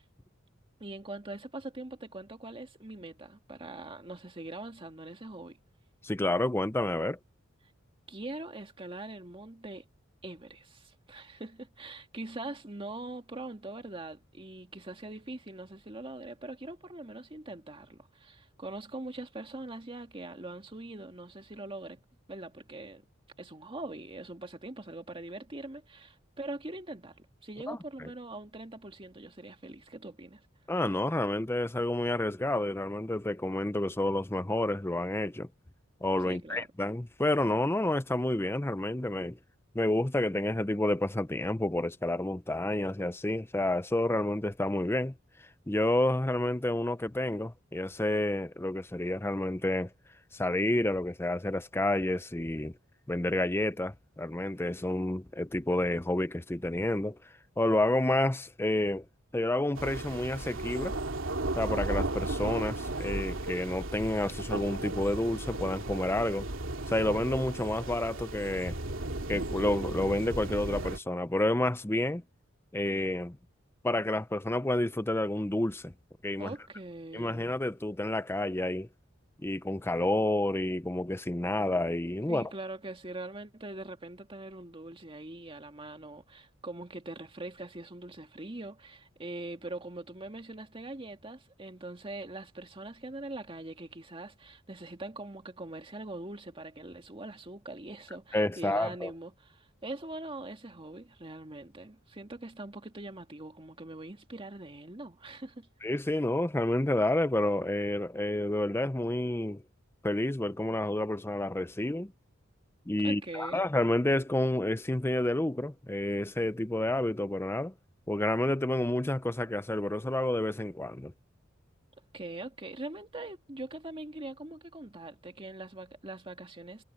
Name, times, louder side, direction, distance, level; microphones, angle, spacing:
voice 1, 0.8-5.6 8.1-9.9 10.2-22.0 22.3-23.0 23.4-30.4 36.3-36.7 76.4-77.4 82.3-105.7 113.0-113.6 122.1-126.8, right 2 dB, 25° right, 2.0 m, -42 dB
voice 2, 6.0-7.2 27.7-28.1 30.7-35.5 36.0-39.4 39.7-45.2 45.7-49.9 50.3-52.7 53.1-57.2 57.6-59.0 59.3-61.0 61.5-66.5 66.9-68.8 69.3-72.2 72.7-73.4 73.8-75.9 76.2-76.5 77.1-78.9 79.4-82.5 98.3-99.1 105.8-109.6 110.0-112.1 112.9-117.7 118.1-121.1, left 1 dB, 10° left, 0.7 m, -29 dB
sound 1, 59.7-71.0, right 2 dB, 75° right, 2.7 m, -35 dB
head